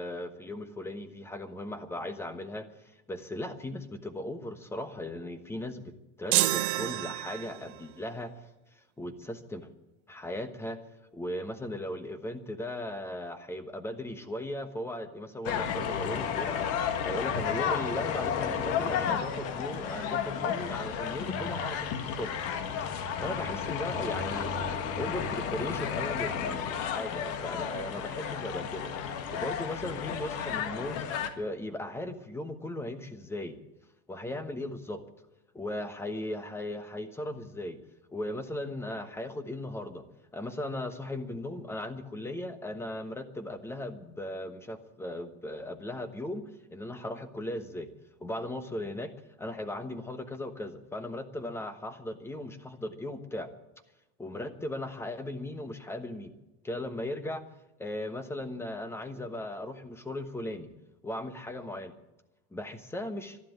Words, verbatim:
في اليوم الفلاني في حاجة مهمة هابقى عايز أعملها، بس لأ، في ناس بتبقى over الصراحة، يعني في ناس بترتّب كل حاجة قبلها وتسيستم حياتها، ومثلًا لو الevent ده هيبقى بدري شوية، فهو مثلًا واحدة هتبقى غيّرِت يومها، هيقول لك أنا اليوم الأربع ده هانام بدري عشان أضبّط يومي أضبّط نومي علشان يوم الجمعة أعرف أصحى الصبح. فأنا باحس إن ده يعني over preparation أوي للحاجة، فأنا أنا ما باحبش أبقى كده. وبرضه مثلًا ييجي يصحى من النوم ي يبقى عارف يومه كله هيمشي إزاي، وهيعمل إيه بالضبط، وهي هي هيتصرّف إزاي، ومثلًا آآ هياخد إيه النهارده. آآ مثلًا أنا صاحي من النوم، أنا عندي كُلّية، أنا مرتّب قبلها ب مش عارف ب قبلها بيوم إن أنا هاروح الكُلّية إزاي، وبعد ما أوصل هناك أنا هيبقى عندي محاضرة كذا وكذا، فأنا مرتّب أنا هاحضر إيه ومش هاحضر إيه وبتاع. ومرتب انا هقابل مين ومش هقابل مين. كده لما يرجع آه، مثلا انا عايز ابقى اروح المشوار الفلاني واعمل حاجه معينه، بحسها مش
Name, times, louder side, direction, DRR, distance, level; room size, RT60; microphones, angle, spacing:
voice 1, 0.0-8.3 9.0-9.7 10.1-10.8 11.1-16.7 17.0-22.4 23.2-24.5 25.0-28.9 29.3-31.0 31.4-33.6 34.1-35.0 35.5-37.8 38.1-40.0 40.3-46.4 46.7-47.9 48.2-53.5 54.2-56.3 56.6-57.4 57.8-60.7 61.0-61.9 62.5-63.4, left 1 dB, 5° left, 9 dB, 1.1 m, -37 dB
sound 1, 6.3-7.8, right 16 dB, 60° right, 1.3 m, -28 dB
sound 2, 15.4-31.3, left 7 dB, 40° left, 1.6 m, -32 dB
12.5 x 11.5 x 9.6 m, 0.95 s
supercardioid pair, 150°, 35 cm